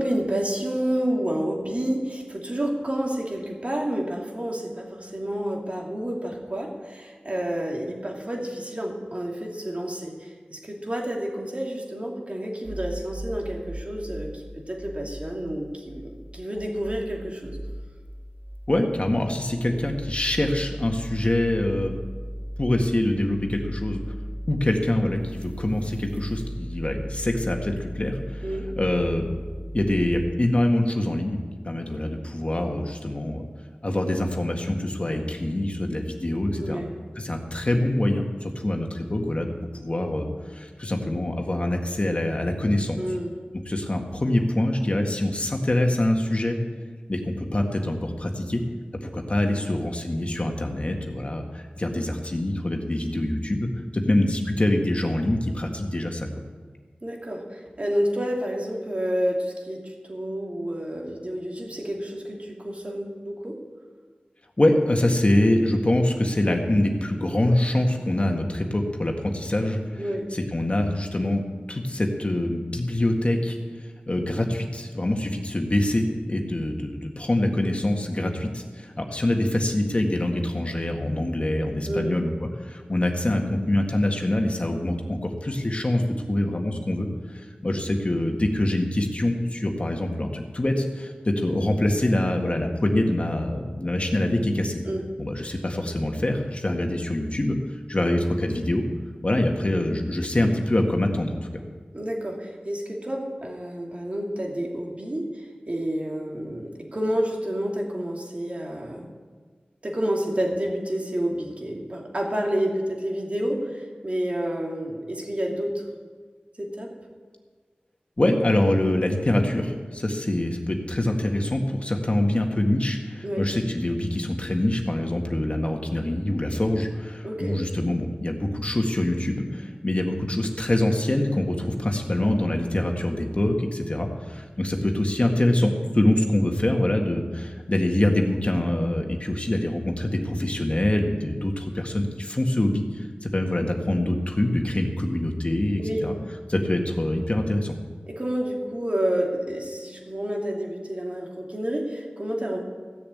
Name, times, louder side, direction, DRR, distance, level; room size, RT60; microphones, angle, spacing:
voice 1, 0.0-17.6 28.4-28.7 36.6-36.9 43.0-43.3 57.0-63.6 70.0-70.3 81.9-82.2 94.8-95.0 101.9-109.1 109.8-115.7 116.6-116.9 123.2-123.4 127.2-127.6 145.8-146.2 148.1-152.6, right 1 dB, 40° right, -1 dB, 2.8 m, -29 dB
sound 1, 12.6-30.3, equal, 55° right, 1.0 m, -37 dB
voice 2, 18.7-22.0 22.6-24.0 24.5-28.5 28.8-29.3 29.7-33.4 33.8-36.8 37.2-39.5 39.8-40.3 40.5-43.0 43.7-46.6 47.1-48.6 49.0-56.3 64.6-70.0 70.3-71.4 71.7-73.6 74.1-82.3 82.6-86.0 86.3-94.8 95.2-97.6 97.9-98.8 99.2-101.3 118.2-146.1 146.5-147.7, left 1 dB, 40° left, 2 dB, 1.8 m, -25 dB
15.5 x 7.0 x 8.6 m, 1.5 s
wide cardioid pair, 60°, 3 cm